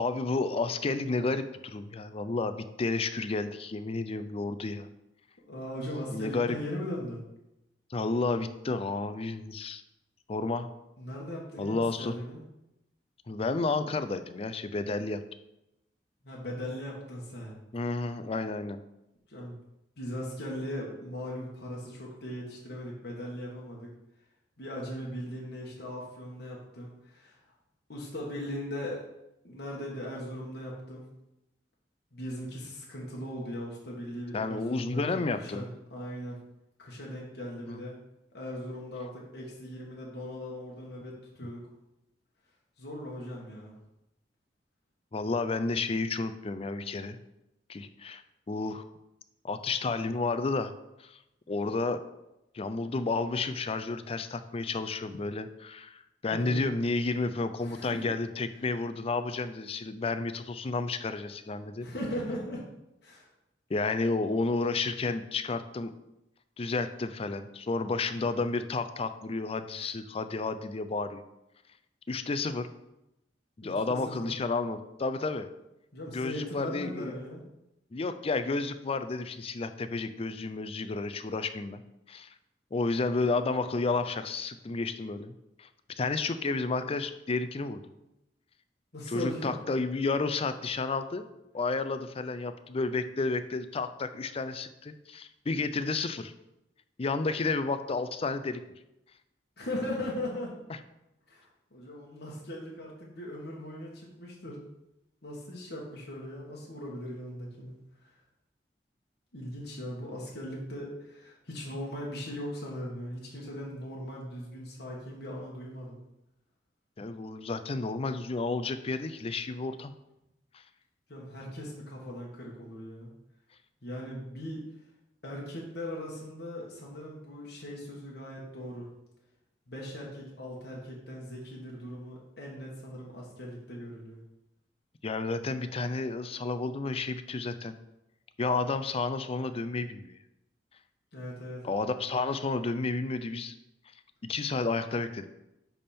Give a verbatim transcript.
Abi bu askerlik ne garip bir durum ya. Vallahi bitti hele şükür geldik. Yemin ediyorum yordu ya. Aa, hocam Ne askerlikten garip. yeni mi döndün? Allah bitti abi. Sorma. Nerede yaptın ya Allah sor. askerliğini? Ben mi Ankara'daydım ya şey bedelli yaptım. Ha, bedelli yaptın sen. Hı hı, aynen aynen. Hocam biz askerliğe malum parası çok diye yetiştiremedik. Bedelli yapamadık. Bir acemi birliğinde işte Afyon'da yaptım. Usta birliğinde neredeydi? Erzurum'da yaptım. Bizimkisi sıkıntılı oldu ya, usta birliği Yani o biraz uzun dönem mi yaptın? kışa, aynen, kışa denk geldi bir de. Erzurum'da artık eksi yirmide donadan orada nöbet tutuyorduk. Zorla hocam ya. Vallahi ben de şeyi hiç unutmuyorum ya bir kere. Ki bu atış talimi vardı da orada yamuldum almışım şarjörü ters takmaya çalışıyorum böyle. Ben de diyorum niye girmiyor komutan geldi tekmeye vurdu ne yapacaksın dedi. Sil- Mermi totosundan mı çıkaracaksın silah dedi. Yani o- onu uğraşırken çıkarttım, düzelttim falan. Sonra başımda adam bir tak tak vuruyor. Hadi sık, hadi hadi diye bağırıyor. üçte sıfır. Üçte Adam akıllı sıfır mı? nişan almadı. Tabii tabii. Hocam size Gözlük var diye. yedirmediler mi ya? Yok ya gözlük var dedim şimdi silah tepecek gözlüğü mözlüğü kırar hiç uğraşmayayım ben. O yüzden böyle adam akıllı yalap şak sıktım geçtim öyle. Bir tanesi çok ya bizim arkadaş diğerinkini vurdu. Nasıl Çocuk tak hocam? tak bir yarım saat nişan aldı. O ayarladı falan yaptı. Böyle bekledi bekledi. Tak tak üç tane sıktı. Bir getirdi sıfır. Yandaki de bir baktı altı tane delik var. Hocam onun askerlik artık bir ömür boyuna çıkmıştır. Nasıl iş yapmış öyle ya? Nasıl vurabilir yanındakini? İlginç ya, bu askerlikte hiç normal bir şey yok sanırım ya. Hiç kimseden normal, düzgün, sakin bir ana duymadım. Yani bu zaten normal düzgün ağ olacak bir yer değil ki. Leş gibi bir ortam. Hocam herkes mi kafadan kırık olur ya? Yani bir erkekler arasında sanırım bu şey sözü gayet doğru. Beş erkek altı erkekten zekidir durumu en net sanırım askerlikte görülüyor. Yani zaten bir tane salak oldu mu şey bitiyor zaten. Ya adam sağına soluna dönmeyi bilmiyor. Evet, evet. O adam sağına soluna dönmeyi bilmiyor diye biz iki saat ayakta bekledik.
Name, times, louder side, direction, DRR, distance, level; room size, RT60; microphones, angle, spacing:
voice 1, 0.0-4.9 6.1-6.6 7.9-9.8 10.3-10.7 11.6-12.2 13.3-15.2 17.7-18.8 34.3-35.6 37.7-37.8 45.1-47.2 47.7-48.2 48.5-48.8 49.4-50.7 51.0-51.2 51.5-52.0 52.5-61.9 63.7-65.9 66.6-71.2 72.1-72.7 73.6-75.5 76.1-77.1 77.9-81.8 82.1-82.3 82.7-85.7 86.0-87.8 89.1-91.3 91.5-96.3 97.0-98.6 117.0-119.9 120.5-120.6 135.0-137.8 138.4-140.2 141.6-143.5 144.2-145.3, left 3 dB, 35° left, 11 dB, 0.4 m, -31 dB
voice 2, 5.5-7.2 11.0-12.4 16.2-17.6 19.3-19.6 20.0-23.9 24.6-27.5 27.9-29.0 29.4-31.1 32.1-36.4 36.8-38.0 38.3-41.6 42.8-43.8 56.3-56.7 57.6-58.1 61.8-62.6 63.0-63.3 73.6-74.3 75.9-77.4 88.9-89.6 99.6-100.6 101.3-104.6 105.2-108.2 109.3-116.0 121.1-123.1 123.8-124.6 125.2-128.9 129.7-134.2 141.1-141.7, left 1 dB, 65° left, -4 dB, 1.4 m, -39 dB
10.5 x 3.5 x 4.3 m, 0.90 s
head